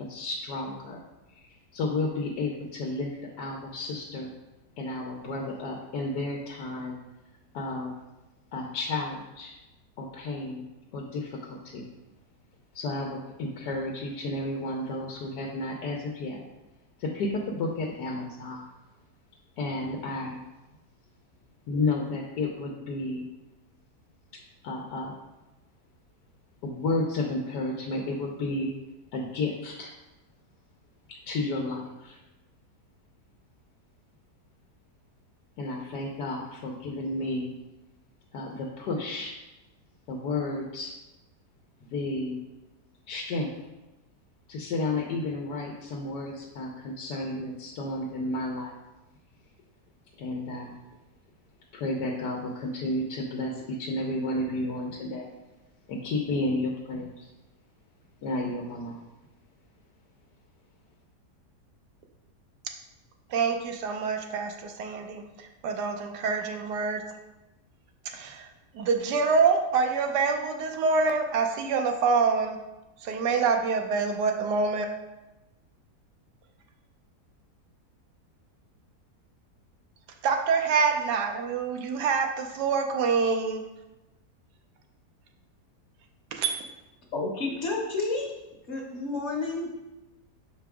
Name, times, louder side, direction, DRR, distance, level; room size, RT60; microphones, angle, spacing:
voice 1, 0.1-1.0 1.7-3.1 3.4-4.3 4.8-7.0 7.5-7.9 8.5-9.5 10.0-10.6 10.9-11.8 12.7-16.4 17.0-18.7 19.6-20.4 21.7-23.2 24.6-25.1 26.6-28.7 29.1-29.9 31.3-32.2 35.6-37.5 38.3-39.3 40.1-40.9 41.9-42.4 43.1-43.5 44.5-48.7 50.2-50.7 51.7-55.3 55.9-57.3 58.2-59.0, left 2 dB, 85° left, 0 dB, 1.3 m, -32 dB
voice 2, 63.3-65.2 65.6-67.0 68.1-68.5 68.7-72.6 73.0-74.9 80.2-83.6 86.3-86.5, right 5 dB, 85° right, 4 dB, 1.3 m, -26 dB
voice 3, 87.1-88.3 88.7-89.7, left 3 dB, 50° left, 0 dB, 1.1 m, -30 dB
5.9 x 4.8 x 3.5 m, 1.0 s
omnidirectional pair, 1.7 m